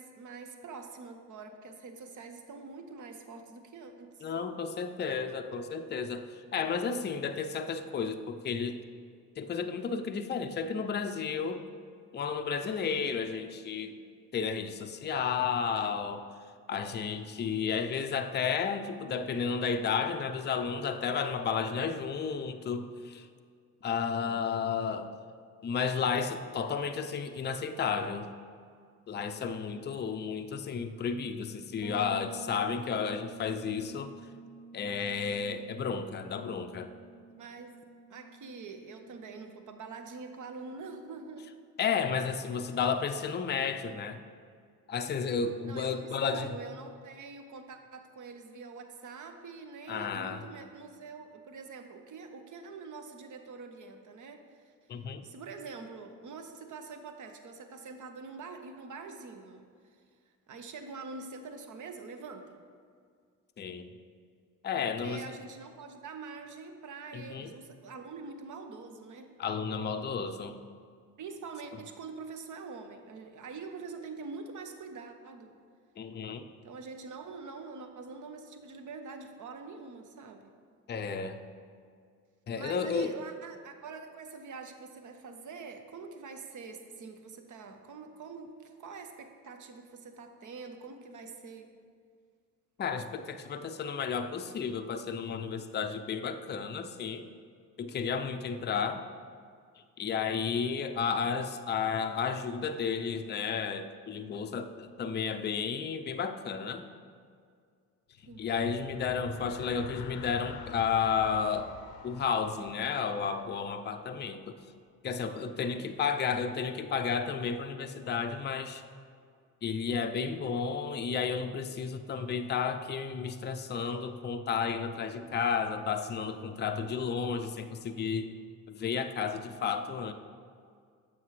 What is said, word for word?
mais próximo agora, porque as redes sociais estão muito mais fortes do que antes. Não, com certeza, com certeza. É, mas assim, ainda tem certas coisas, porque ele tem coisa, muita coisa que é diferente. Aqui no Brasil, um aluno brasileiro, a gente tem a rede social, a gente, às vezes até, tipo, dependendo da idade, né, dos alunos, até vai numa baladinha junto. Ah, mas lá isso é totalmente assim inaceitável. Lá isso é muito, muito assim, proibido. Assim, se ah, sabem que a gente faz isso, é, é bronca, dá bronca. Mas aqui eu também não vou pra baladinha com aluno, não. É, mas assim, você dá aula para ensino médio, né? Assim, eu, Não, é por isso mesmo. Eu baladinha. não tenho contato com eles via WhatsApp, nem muito Ah, menos eu. Por exemplo, o que, o que a nosso diretor orienta, né? Se, uhum, por exemplo, uma situação hipotética, você está sentado em um bar, em um barzinho, aí chega um aluno e senta na sua mesa, levanta. sim. É, Porque não, mas. a gente não pode dar margem para eles. Uhum. O aluno é muito maldoso, né? Aluno é maldoso. Principalmente quando o professor é homem. A gente- Aí o professor tem que ter muito mais cuidado. Uhum. Então a gente não, não, nós não damos esse tipo de liberdade de hora nenhuma, sabe? É. É, Mas eu, aí, lá, eu- agora com essa viagem que você vai fazer, como que vai ser, assim, que você tá, como, como, qual é a expectativa que você tá tendo, como que vai ser? cara, a expectativa tá sendo o melhor possível, para ser numa universidade bem bacana, assim. Eu queria muito entrar. E aí a, as- a, a ajuda deles, né, tipo, de bolsa também é bem, bem bacana. E aí eles me deram, eu acho legal que eles me deram a, o housing, né, o, a- o- um apartamento. Porque assim, eu eu tenho que pagar, eu tenho que pagar também para a universidade, mas ele é bem bom e aí eu não preciso também estar aqui me estressando com estar indo atrás de casa, estar assinando contrato de longe, sem conseguir ver a casa de fato antes.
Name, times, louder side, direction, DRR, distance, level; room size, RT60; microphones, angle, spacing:
voice 1, 0.0-4.3 6.5-6.7 17.4-17.7 24.1-24.4 29.5-29.8 37.3-37.8 38.1-41.5 45.7-54.7 55.2-60.0 60.5-62.6 64.7-69.4 71.2-75.5 76.6-80.5 82.6-91.7 108.3-108.5 115.6-116.0, right 4 dB, 50° right, 6 dB, 0.8 m, -45 dB
voice 2, 4.2-6.2 6.5-8.8 9.4-11.6 12.1-13.9 14.3-16.3 16.7-23.3 23.8-25.1 25.6-28.3 29.1-34.1 34.7-36.9 41.8-44.2 44.9-46.5 49.9-50.4 54.9-55.3 63.6-63.9 64.6-65.2 67.1-67.5 69.4-70.6 76.0-76.5 80.9-81.4 82.5-83.1 92.8-97.3 97.8-99.0 100.0-106.8 108.4-111.7 112.0-114.6 115.0-118.8 119.6-128.3 128.7-130.1, left 6 dB, 30° left, 7 dB, 0.5 m, -32 dB
Bass guitar, 31.8-41.5, right 4 dB, 5° right, 1.3 m, -50 dB
sound 1, 108.1-113.8, left 7 dB, 75° left, 0.6 m, -46 dB
7.2 x 5.8 x 3.1 m, 2.1 s
hypercardioid pair, 50°, 38 cm